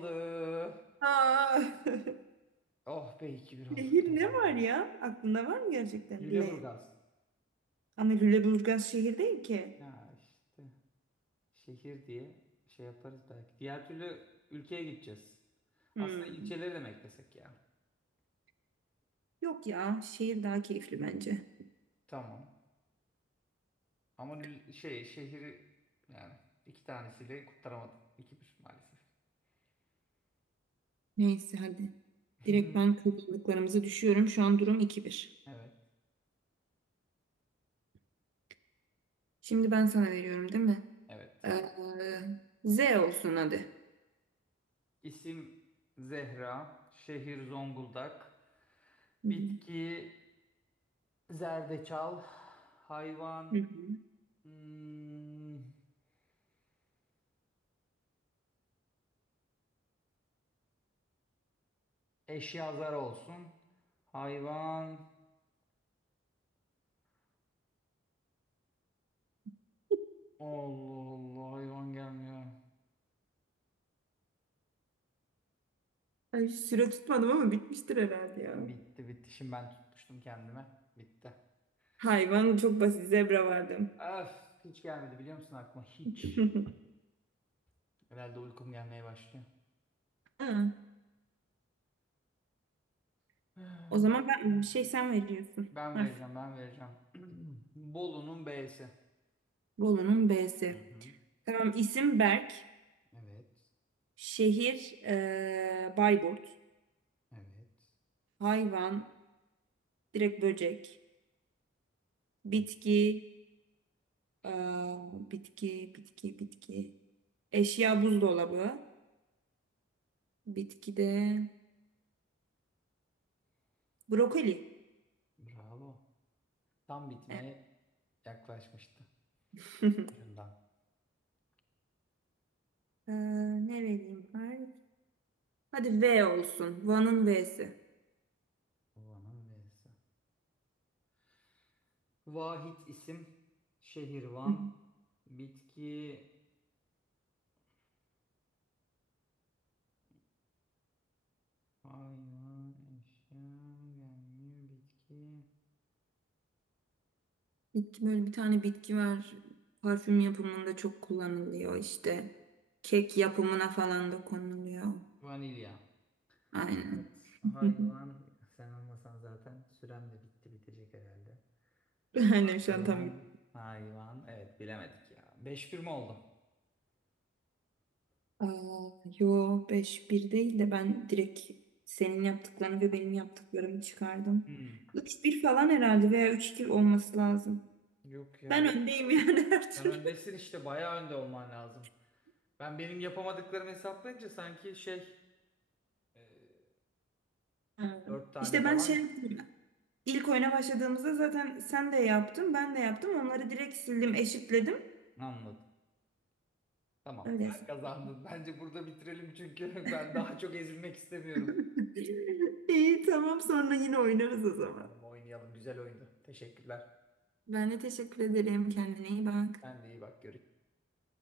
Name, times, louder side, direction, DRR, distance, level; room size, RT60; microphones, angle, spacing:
voice 1, 0.0-0.8 2.9-3.9 6.2-6.8 9.8-10.3 10.6-10.8 11.6-15.3 16.0-17.6 22.1-22.5 24.2-25.6 26.1-26.4 26.7-27.9 28.3-28.8 32.4-32.8 35.5-35.7 41.1-41.3 45.0-45.5 46.0-48.3 48.8-49.0 49.3-50.1 51.3-53.6 54.4-55.7 62.3-63.6 64.1-65.1 70.4-72.6 78.5-80.7 81.0-81.4 84.0-86.4 88.1-89.4 93.6-94.1 94.5-94.7 95.7-98.9 100.7-101.1 103.1-103.5 107.3-107.7 114.4-114.6 125.4-126.0 126.9-127.5 128.2-128.9 130.3-130.5 139.0-139.9 142.3-143.3 143.8-144.7 145.3-146.2 151.8-153.0 153.3-154.8 155.1-155.5 165.2-165.8 166.9-167.0 167.4-168.3 168.6-171.4 172.4-173.2 173.5-176.2 184.5-184.8 188.0-188.7 189.8-191.9 192.6-195.1 196.1-196.6 198.1-199.0 205.2-205.6 207.1-211.5 214.8-216.9 219.6-220.4, left 1 dB, 5° left, 6 dB, 0.6 m, -45 dB
voice 2, 1.0-2.2 3.8-6.6 8.0-9.7 16.0-16.5 19.4-21.4 31.2-31.9 32.5-35.3 39.4-40.9 41.4-42.4 42.6-43.7 49.2-49.6 53.5-54.0 69.9-70.0 76.3-78.7 82.0-83.9 86.1-86.7 90.4-90.8 93.9-95.7 95.9-96.1 99.8-100.7 101.5-102.6 104.2-106.4 108.4-109.0 110.1-110.8 112.4-113.2 114.4-116.9 117.5-118.8 120.5-121.5 124.1-124.6 127.3-127.4 129.5-130.1 133.1-134.7 135.7-137.7 144.5-144.7 157.7-159.4 159.8-162.3 162.8-165.0 166.5-167.1 167.4-168.0 172.1-173.1 178.4-181.4 181.9-184.5 184.9-187.7 188.5-190.1 197.8-199.5 200.1-204.8 207.2-207.6 209.9-210.2 211.3-214.9 217.5-219.6, right 5 dB, 65° right, 13 dB, 0.3 m, -30 dB
14.0 x 7.9 x 3.5 m, 1.1 s
head